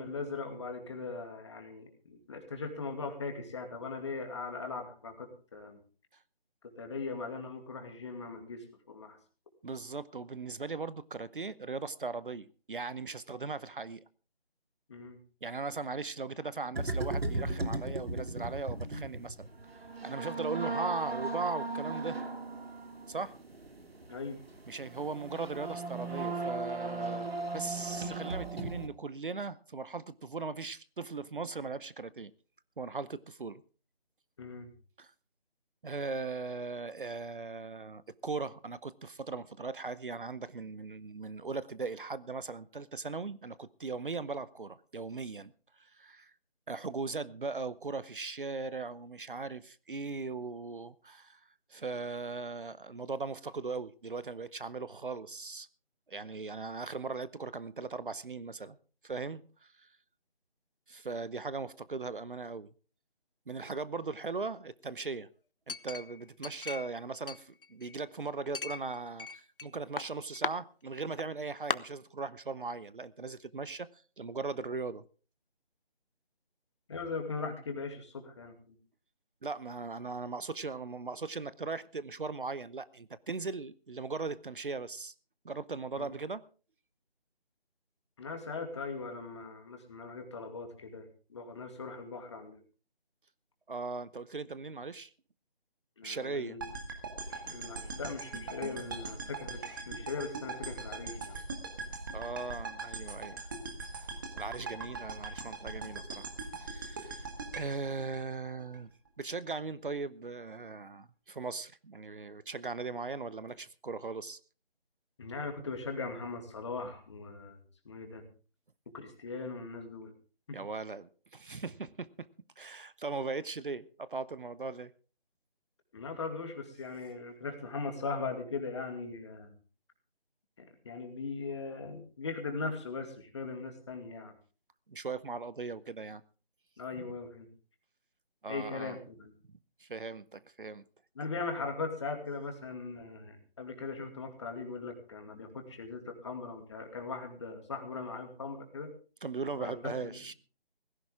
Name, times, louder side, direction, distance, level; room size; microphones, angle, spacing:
voice 1, 0.0-5.8 6.8-9.2 14.9-15.2 24.1-24.4 34.4-34.7 76.9-78.7 86.0-86.1 88.2-92.6 96.0-96.7 97.3-101.4 115.2-118.2 118.9-120.1 120.5-120.6 125.9-129.6 130.6-134.3 136.8-137.5 138.5-139.3 141.2-148.9 149.6-150.2, left 4 dB, 30° left, 2.5 m, -39 dB
voice 2, 9.6-14.0 15.4-19.5 20.0-22.2 23.1-23.4 24.7-32.3 32.8-33.6 35.0-35.1 35.8-45.5 45.8-46.3 46.7-51.4 51.7-55.7 56.1-58.8 59.0-59.9 60.9-62.7 63.5-65.3 65.7-75.0 79.4-85.1 85.4-86.4 93.7-95.1 96.0-96.6 102.1-103.4 104.4-106.3 106.6-107.3 107.6-108.9 109.2-114.4 120.5-122.3 122.6-124.9 134.9-136.2 136.9-137.1 138.4-139.0 139.5-140.8 149.2-150.3, right 4 dB, 60° right, 0.8 m, -39 dB
Ship sinking down a plughole, 16.7-28.9, right 2 dB, 75° right, 2.9 m, -37 dB
Chink clink, 65.7-67.0 67.3-68.1 68.5-69.7 70.0-70.5 71.2-71.3 71.7-71.8, left 5 dB, 60° left, 0.9 m, -37 dB
sound 1, 96.6-108.8, right 3 dB, 20° right, 1.6 m, -41 dB
17.5 x 15.5 x 3.7 m
figure-of-eight pair, 160°, 31 cm